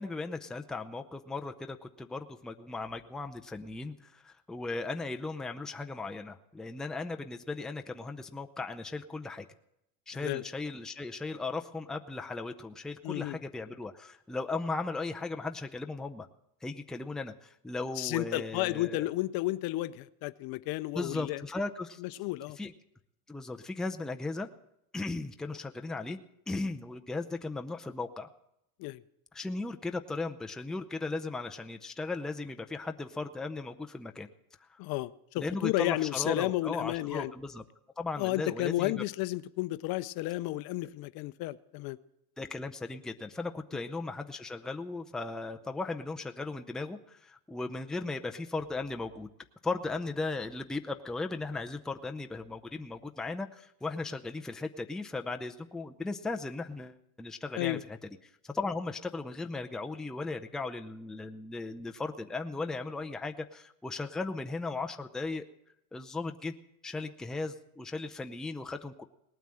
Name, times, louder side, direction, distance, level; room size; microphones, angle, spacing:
voice 1, 0.0-9.5 10.1-16.3 16.6-19.1 20.9-22.0 22.6-22.7 23.3-24.5 24.9-26.2 26.5-28.3 29.3-34.3 34.7-34.8 35.4-37.6 38.0-39.0 42.4-49.3 49.6-58.0 58.4-65.4 65.9-66.5 66.8-69.0, left 3 dB, ahead, 0.5 m, -37 dB
voice 2, 13.0-13.4 18.0-21.4 22.0-22.6 28.8-29.0 34.8-37.3 38.2-42.0 57.5-57.8, left 17 dB, 55° left, 0.6 m, -32 dB
19.0 x 9.1 x 7.6 m
supercardioid pair, 120°, 45 cm